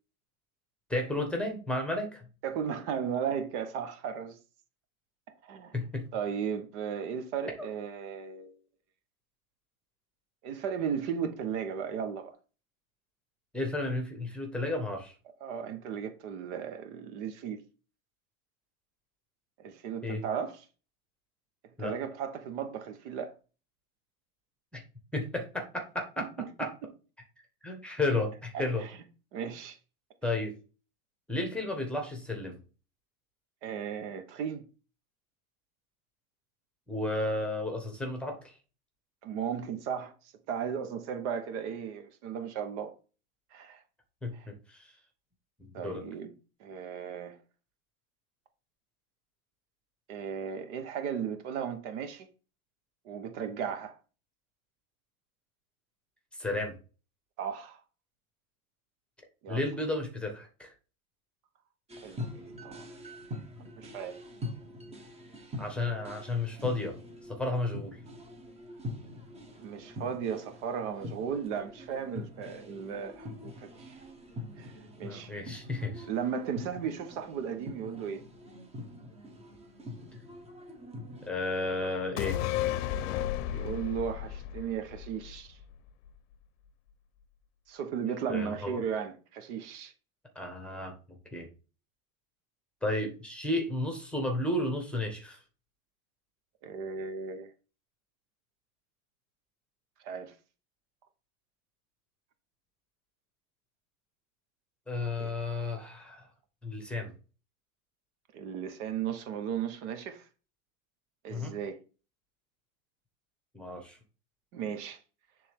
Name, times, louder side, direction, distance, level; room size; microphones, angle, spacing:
voice 1, 0.9-2.2 5.7-6.0 13.5-15.1 20.0-20.2 21.8-22.0 24.7-24.8 25.1-26.3 26.6-26.7 27.6-28.8 30.2-30.5 31.3-32.6 36.9-38.5 44.2-44.9 45.8-46.0 56.4-56.7 59.5-60.7 65.6-67.0 67.3-68.0 75.0-76.1 81.2-82.4 88.3-88.8 90.3-90.9 91.3-91.5 92.8-95.4 104.9-106.3 106.6-107.1 111.3-111.5 113.5-114.0, left 2 dB, ahead, 1.4 m, -33 dB
voice 2, 2.4-4.4 5.4-5.7 6.1-8.6 10.4-12.4 15.4-17.6 19.6-20.6 21.8-23.3 26.2-26.7 28.5-29.0 29.3-29.8 33.6-34.7 39.2-42.9 43.5-43.8 44.3-44.5 45.7-46.3 46.6-47.4 50.1-52.3 53.0-54.0 57.4-57.8 59.4-59.6 62.0-62.9 63.8-64.2 69.6-74.0 74.6-74.7 75.0-75.3 76.1-78.2 83.5-85.6 87.7-89.9 96.6-97.5 100.0-100.3 105.2-105.3 108.3-110.3 111.2-111.8 114.5-115.0, right 7 dB, 55° right, 1.2 m, -36 dB
sound 1, 61.9-81.3, left 1 dB, 15° right, 1.3 m, -44 dB
sound 2, 82.2-85.7 86.1-86.2, left 12 dB, 55° left, 0.7 m, -33 dB
9.9 x 3.6 x 3.6 m
supercardioid pair, 135°, 43 cm